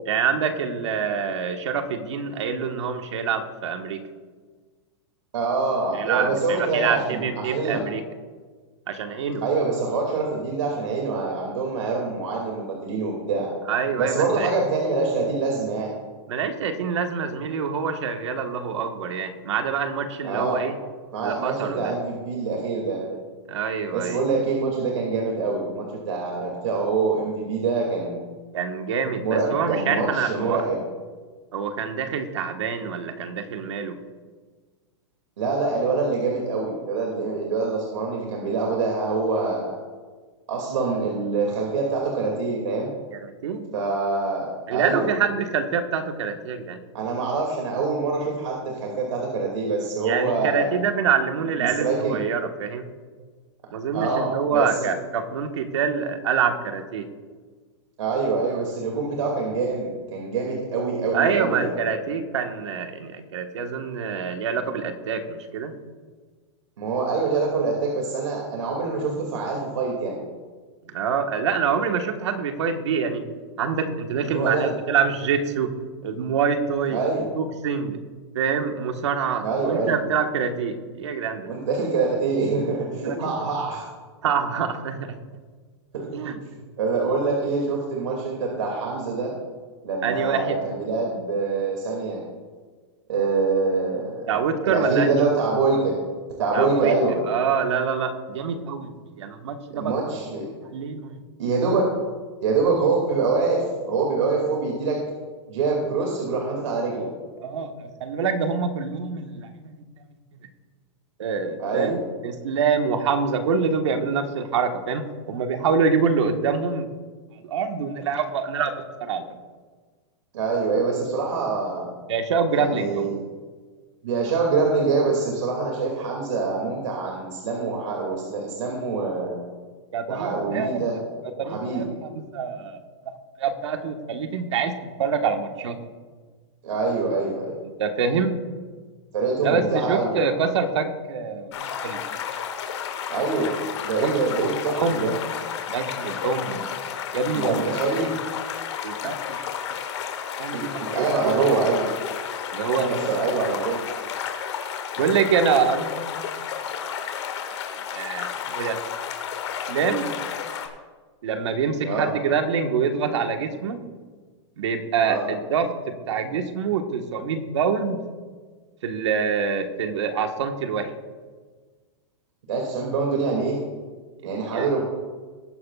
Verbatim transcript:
يعني عندك ال- شرف الدين قايل له ان هو مش هيلعب في امريكا. مش اه ايوه، هيلعب بس مش هو هيروح متهيألي يلعب ام عشان ام اي عشان في ال... امريكا عشان عينه. ايوه، بس حوار شرف الدين ده عشان عينه عندهم معيار معين للممثلين وبتاع. ايوه ايوه بس بس برضه حاجه بتهيألي ملهاش ثلاثين لازمه يعني. ملهاش ثلاثين لازمه يا زميلي، وهو شغال الله اكبر يعني، ما عدا بقى الماتش اللي هو اه، ايه، مع اللي الماتش خسره بتاع ام ده. في بي الاخير ده. ايوه بس ايوه. بقول لك ايه، الماتش ده كان جامد قوي، الماتش بتاع بتاعه هو ام في بي ده كان كان جامد، بس مرعب، هو مش كان عارف ماتش انا هو مرعب. هو كان داخل تعبان ولا كان داخل ماله. لا لا، الولد اللي جامد قوي، الولد اللي الولد الاسمراني اللي كان بيلعبه ده، هو اصلا الخلفيه بتاعته كاراتيه، فاهم؟ كاراتيه؟ فا اللي قالوا في ايوه. حد الخلفيه بتاعته كاراتيه يعني. انا ما اعرفش، انا اول مره اشوف حد الخلفيه بتاعته كاراتيه، بس هو يعني الكاراتيه ده بنعلموه للعيال السترايكنج. الصغيره، فاهم؟ ما اظنش ان اه هو بس ك- كفنون قتال العب كاراتيه. ايوه ايوه، بس الهجوم بتاعه كان جامد، كان جامد قوي قوي ايوه، ما قوي يعني. الكاراتيه كان يعني الكاراتيه اظن ليه علاقه بالاتاك، مش كده؟ ما هو ايوه ليه علاقه بالاتاك، بس انا انا عمري ما شفته فعال في فايت يعني. اه لا، انا عمري ما شفت حد بيفايت بيه يعني. عندك انت داخل مع ناس ولا بتلعب الجيتسو، المواي تاي، ايوه بوكسينج، فاهم، مصارعه، ايوه وانت ايوه، بتلعب كاراتيه، ايه يا جدعان ده؟ وانت داخل كاراتيه ها ها. لا، اقول لك ايه، شفت الماتش انت بتاع حمزه ده انهي لما واحد؟ كان بيلعب آه، ثانيه بتاع آه، ويتكر ولا الاخير ده اللي انهي؟ هو بتاع بويكا. بتاع بتاع بويكا بويتكر، ايوه. اه لا لا لا، جامد قوي يا زميلي، انا الماتش ده بتفرج الماتش عليه مع. يا دوبك، يا دوبك هو بيبقى واقف، هو بيبقى واقف، هو بيدي لك جاب كروس بيروح ناطط على رجلك. اه خلي بالك، ده هم كلهم اللعيبه دي بتعمل كده. آه آه ايوه اسلام وحمزه كل دول بيعملوا نفس الحركه، فاهم، هم بيحاولوا يجيبوا اللي قدامهم على الارض، ونلعب نلعب باختصار على الارض. ايوه ايوه، بس بصراحه بيعشقوا الجرابلينج هم. يعني بيعشقوا الجرابلينج، ايوه، بس بصراحه انا شايف حمزه ممتع عن اسلام وح... وإسلا- اسلام و... وح... كطريقه ومين لعب ده كطريقه لعب وحبيب. حمزه بصراحه، الطريقه بتاعته تخليك انت عايز تتفرج على ماتشاته. ايوه ايوه ايوه، انت فاهم؟ طريقته لا بس ممتعه شفت قوي. كسر فك آه، ويتكر ازاي؟ ايوه، ده ايه ده ده ايه الفك ده؟ الام، فك الام يا ابني، انت لو متخيل؟ بصيت الفك بتاع الام دي ايوه على مفتوحه، جوه، ايوه اللي هو كسر، يعني. ايوه على جوه. بقول لك انا قريت مقاله ان اسمه ايه ده، اسلام لما بيمسك حد اه جرابلينج ويضغط على جسمه، بيبقى اه الضغط بتاع جسمه تسعمية باوند في ال في ال على السنتي الواحد. انت عارف تسعمية باوند دول يعني ايه؟ يعني حوالي يعني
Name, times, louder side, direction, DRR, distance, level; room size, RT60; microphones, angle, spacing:
voice 1, 0.1-4.0 5.9-8.0 8.9-9.4 13.7-14.5 16.3-20.7 21.2-21.9 23.5-24.2 28.5-30.6 31.5-33.9 43.1-43.7 44.7-46.8 50.0-52.9 53.7-57.1 61.1-65.7 70.9-73.2 73.6-75.7 76.0-77.0 77.3-78.0 78.3-81.5 83.0-83.3 84.2-85.2 86.1-86.4 90.0-90.6 94.3-95.2 96.5-96.9 97.3-98.9 99.2-99.9 100.6-101.2 107.4-109.8 111.2-116.9 117.4-119.4 122.1-123.1 129.9-130.9 131.4-132.8 133.4-134.7 135.0-135.8 137.8-138.4 139.4-142.2 144.0-145.2 145.7-146.6 147.1-147.8 148.8-149.4 150.4-151.4 152.5-153.2 155.0-156.4 157.9-158.8 159.7-160.2 161.2-163.8 164.6-168.0 168.8-170.9 174.3-174.7, right 6 dB, 75° right, 5 dB, 1.5 m, -26 dB
voice 2, 5.3-7.8 9.4-13.5 14.0-15.9 20.2-20.6 21.1-23.2 23.9-28.2 29.2-30.8 35.4-39.8 40.5-42.9 43.7-45.1 46.9-50.7 51.6-52.2 53.9-54.9 58.0-61.7 66.8-70.2 74.3-74.7 76.9-77.3 79.4-80.0 81.5-83.9 85.9-86.1 86.8-89.3 89.8-92.2 93.1-96.0 96.4-97.2 99.7-100.5 101.4-101.9 102.4-105.0 105.5-107.1 111.6-112.0 120.3-121.9 122.5-123.1 124.0-129.4 130.1-131.0 131.4-131.9 136.6-137.5 139.1-140.2 143.1-143.5 143.8-145.1 147.5-148.1 150.5-150.6 150.9-151.9 152.9-153.8 161.8-162.1 165.0-165.2 172.5-173.6 174.2-174.8, right 4 dB, 90° right, -1 dB, 2.5 m, -25 dB
sound 1, 141.5-160.7, left 8 dB, 70° left, 1.9 m, -32 dB
20.0 x 9.6 x 2.4 m, 1.4 s
supercardioid pair, 170°, 15 cm